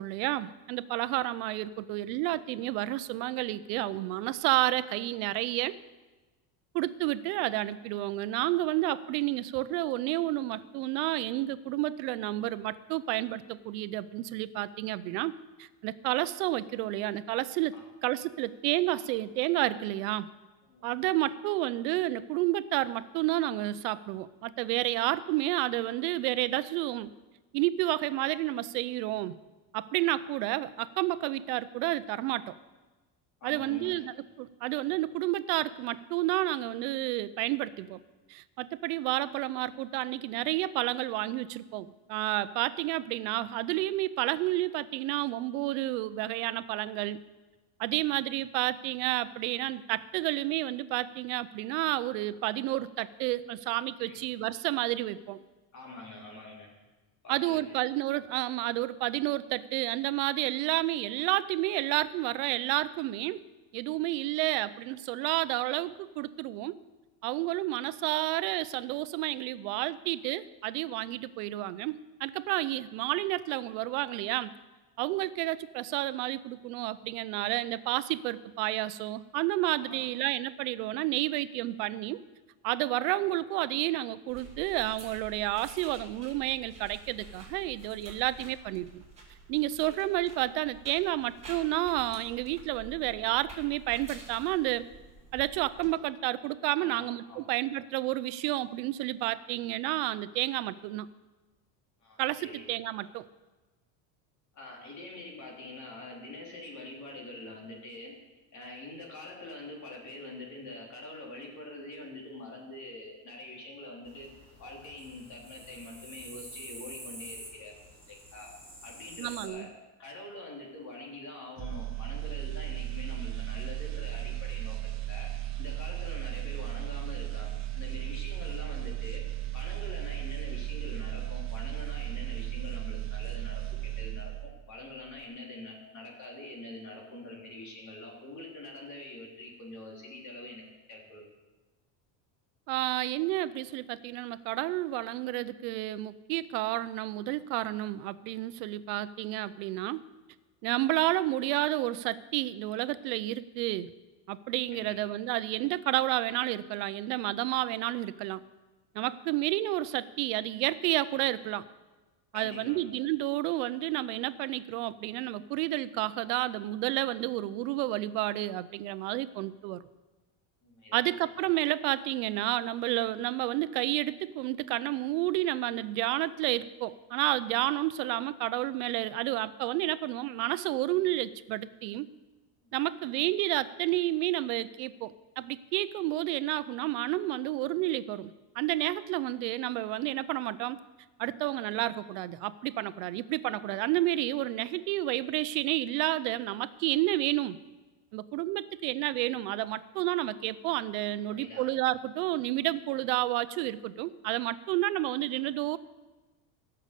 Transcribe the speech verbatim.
இல்லையா? அந்த பலகாரமா இருக்கட்டும், எல்லாத்தையுமே வர சுமங்கலிக்கு அவங்க மனசார கை நெறைய குடுத்துவிட்டு அத அனுப்பிடுவாங்க. நாங்க வந்து அப்படி நீங்க சொல்ற ஒண்ணே ஒண்ணு மட்டும் தான் எங்க குடும்பத்தில நம்பர் மட்டும் பயன்படுத்தக்கூடியது அப்படின்னு சொல்லி பார்த்தீங்க அப்படின்னா, அந்த கலசம் வைக்கிறோம் இல்லையா? அந்த கலசில கலசத்தில தேங்காய் செ தேங்காய் இருக்கு இல்லையா? அத மட்டும் வந்து அந்த குடும்பத்தார் மட்டும் தான் நாங்க சாப்பிடுவோம். மத்த வேற யாருக்குமே அத வந்து வேற ஏதாச்சும் இனிப்பு வகை மாதிரி நம்ம செய்றோம் அப்படின்னா கூட, அக்கம் பக்கம் வீட்டாருக்கு கூட அது தரமாட்டோம். அது வந்து பரவாயில்லையே! அந்த கு அது வந்து அந்த குடும்பத்தாருக்கு மட்டும் தான் நாங்க வந்து பயன்படுத்திப்போம். மத்தபடி வாழைப்பழமா இருக்கட்டும், அன்னைக்கு நெறைய பழங்கள் வாங்கி வச்சிருப்போம். ஆ பார்த்தீங்க அப்படின்னா, அதுலயுமே பழங்கள்லயும் பார்த்தீங்கன்னா, ஒன்பது வகையான பழங்கள். அதே மாதிரி பார்த்தீங்க அப்படின்னா, அந்த தட்டுகளுமே வந்து பார்த்தீங்க அப்படின்னா, ஒரு பதினொன்று தட்டு சாமிக்கு வச்சு வரிசை மாதிரி வைப்போம். ஆமாங்க, ஆமாங்க. அது ஒரு பார்த்துருக்கேன். பதினொன்று ஆமா. அது ஒரு பதினொன்று தட்டு அந்த மாதிரி எல்லாமே எல்லாத்தையுமே எல்லாருக்கும் வர்ற எல்லாருக்குமே எதுவுமே இல்ல அப்படின்னு சொல்லாத அளவுக்கு குடுத்துருவோம். அவங்களும் மனசார சந்தோஷமா எங்களையும் வாழ்த்திட்டு, அதையும் வாங்கிட்டு போயிடுவாங்க. அதுக்கப்புறம் எ மாலை நேரத்தில அவங்க வருவாங்க இல்லையா? அவங்களுக்கு ஏதாச்சும் பிரசாதம் மாதிரி குடுக்கணும் அப்படிங்கிறனால, இந்த பாசிப்பருப்பு பாயாசம் அந்த மாதிரிலாம் என்ன பண்ணிடுவோம்னா, நெய்வேத்தியம் பண்ணி, அது வர்றவங்களுக்கும் அதையே நாங்க குடுத்து, அவங்களுடைய ஆசீர்வாதம் முழுமையா எங்களுக்கு கிடைக்கிறதுக்காக இது எல்லாத்தையுமே பண்ணிடுவோம். நீங்க சொல்ற மாரி பார்த்தா, அந்த தேங்காய் மட்டும் தான் எங்க வீட்ல வந்து வேற யாருக்குமே பயன்படுத்தாம, அந்த அதாச்சும் அக்கம் பக்கத்தார் குடுக்காம நாங்க மட்டும் பயன்படுத்துற ஒரு விஷயம் அப்படின்னு சொல்லி பார்த்தீங்கன்னா, அந்த தேங்காய் மட்டும் தான். ஆ கலசத்து புரியுதுங்க. தேங்காய் மட்டும். ஆ இதே மாரி பார்த்தீங்கன்னா, தினசரி வழிபாடுகள்ல வந்துட்டு, அ இந்த காலத்துல வந்து பல பேர் வந்துட்டு இந்த கடவுள வழிபடுறதையே வந்துட்டு மறந்து, நெறைய விஷயங்கள வந்துட்டு வாழ்க்கையின் தருணத்தை மட்டுமே யோசிச்சு ஓடிக்கொண்டே இருக்கிறார் இல்லைங்களா? அப்படின்றப்ப, ஆமாங்க. கடவுள வந்துட்டு வணங்கி தான் ஆவணும். வணங்குறது தான் என்னைக்குமே நம்மளுக்கு நல்லதுன்ற அடிப்படை நோக்கத்துல, இந்த காலத்துல நெறைய பேர் வணங்காம இருக்காங்க. இந்த மாரி விஷயங்கள்லாம் வந்துட்டு, வணங்கலன்னா என்னென்ன விஷயங்கள் நடக்கும்? வணங்குனா என்னென்ன விஷயங்கள் நம்மளுக்கு நல்லது நடக்கும், கெட்டது நடக்கும்? வழங்கலன்னா என்னது ந நடக்காது, என்னது நடக்குன்ற மாரி விஷயங்கள்லாம் உங்களுக்கு நடந்தவை பற்றி கொஞ்சம் சிறிதளவு எனக்கு ஷேர் சொல்லுங்க. ஆ என்ன அப்படின்னு சொல்லி பார்த்தீங்கன்னா, நம்ம கடவுள் வணங்குறதுக்கு முக்கிய காரணம், முதல் காரணம் அப்படின்னு சொல்லி பார்த்தீங்க அப்படின்னா, நம்பளால முடியாத ஒரு சக்தி இந்த உலகத்தில இருக்கு அப்படிங்கிறத கண்டிப்பா. வந்து அது எந்த கடவுளா வேணாலும் இருக்கலாம். எந்த மதமா வேணாலும் இருக்கலாம். நமக்கு மீறின ஒரு சக்தி அது இயற்கையா கூட இருக்கலாம். அத வந்து கண்டிப்பாங்க. தினந்தோறும் வந்து நம்ம என்ன பண்ணிக்கிறோம் அப்படின்னா, நம்ம புரிதலுக்காக தான் அத முதல்ல வந்து ஒரு உருவ வழிபாடு அப்படிங்கிற மாதிரி கொண்டு வரோம். உண்மைதாங்க. அதுக்கப்புறமேல பார்த்தீங்கன்னா, நம்பள நம்ம வந்து கையெடுத்து கும்பிட்டு கண்ண மூடி நம்ம அந்த தியானத்தில இருப்போம். ஆனா, அது தியானம்னு சொல்லாம கடவுள் மேல இரு- அது அப்ப வந்து என்ன பண்ணுவோம், மனச ஒருநிலைச்சுப்படுத்தி, நமக்கு வேண்டியது அத்தனையுமே நம்ம கேட்போம். அப்படி கேட்கும்போது என்ன ஆகும்னா, மனம் வந்து ஒருநிலை பெறும். அந்த நேரத்தில வந்து நம்ம வந்து என்ன பண்ண மாட்டோம், அடுத்தவங்க நல்லா இருக்கக்கூடாது, அப்படி பண்ணக்கூடாது, இப்படி பண்ணக்கூடாது. அந்த மாரி ஒரு நெகட்டிவ் வைப்ரேஷனே இல்லாத நமக்கு என்ன வேணும்? நம்ம குடும்பத்துக்கு என்ன வேணும்? அத மட்டும் தான் நம்ம கேட்போம். அந்த நொடி உண்மைதாங்க. பொழுதா இருக்கட்டும், நிமிடம் பொழுதாவாச்சும் இருக்கட்டும். அத மட்டும் தான் நம்ம வந்து தினந்தோறும்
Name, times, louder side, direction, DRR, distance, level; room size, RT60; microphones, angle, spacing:
voice 1, 0.0-5.8 6.7-15.3 15.6-17.7 18.0-20.3 20.8-27.1 27.5-29.3 29.7-32.5 33.4-38.0 38.3-47.2 47.8-55.4 57.3-63.4 63.7-66.8 67.2-74.5 75.0-82.2 82.6-89.0 89.5-94.9 95.3-101.1 102.2-103.3 119.2-119.7 142.7-150.0 150.6-153.9 154.3-158.4 158.9-161.6 162.3-169.8 170.9-182.1 182.7-190.8 191.2-197.6 198.1-205.8, right 17 dB, 80° right, 16 dB, 0.7 m, -30 dB
voice 2, 33.4-33.9 54.0-54.2 55.7-56.7 57.2-57.6 79.8-80.1 89.9-90.0 96.8-97.5 102.0-102.7 104.5-108.2 108.5-114.3 114.6-117.7 118.1-118.5 118.8-119.7 120.0-129.2 129.5-141.2 154.7-155.0 162.3-162.8 170.6-171.0 182.6-182.7 201.2-201.7, left 2 dB, 35° left, -1 dB, 3.5 m, -45 dB
sound 1, 84.3-95.9, right 3 dB, 15° right, 4.9 m, -50 dB
sound 2, 114.1-119.5, equal, 10° left, 3.3 m, -48 dB
sound 3, 121.6-134.7 135.0-135.2, right 16 dB, 35° right, 1.0 m, -35 dB
16.5 x 6.9 x 6.7 m, 1.2 s
cardioid pair, 145°, 48 cm